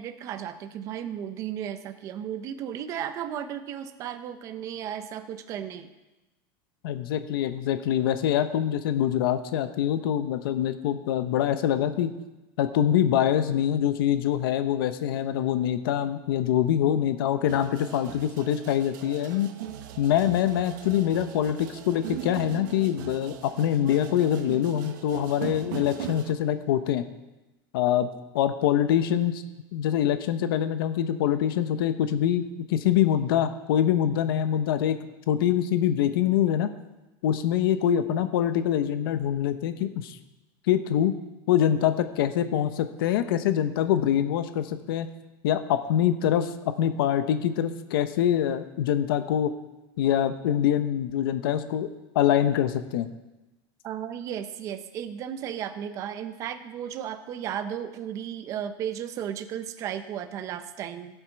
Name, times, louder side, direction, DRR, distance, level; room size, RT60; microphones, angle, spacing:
voice 1, 0.0-5.9 53.8-61.2, right 9 dB, 25° right, 10 dB, 0.7 m, -34 dB
voice 2, 6.8-12.1 12.6-19.5 20.0-27.0 27.7-28.1 28.3-29.4 29.7-36.7 37.2-40.2 40.7-41.1 41.5-45.1 45.4-46.5 46.8-49.5 50.0-51.9 52.1-53.1, left 10 dB, 80° left, 9 dB, 0.9 m, -24 dB
sound 1, 17.5-26.3, right 11 dB, 60° right, 1.0 m, -40 dB
16.0 x 8.0 x 4.6 m, 1.0 s
supercardioid pair, 180°, 12 cm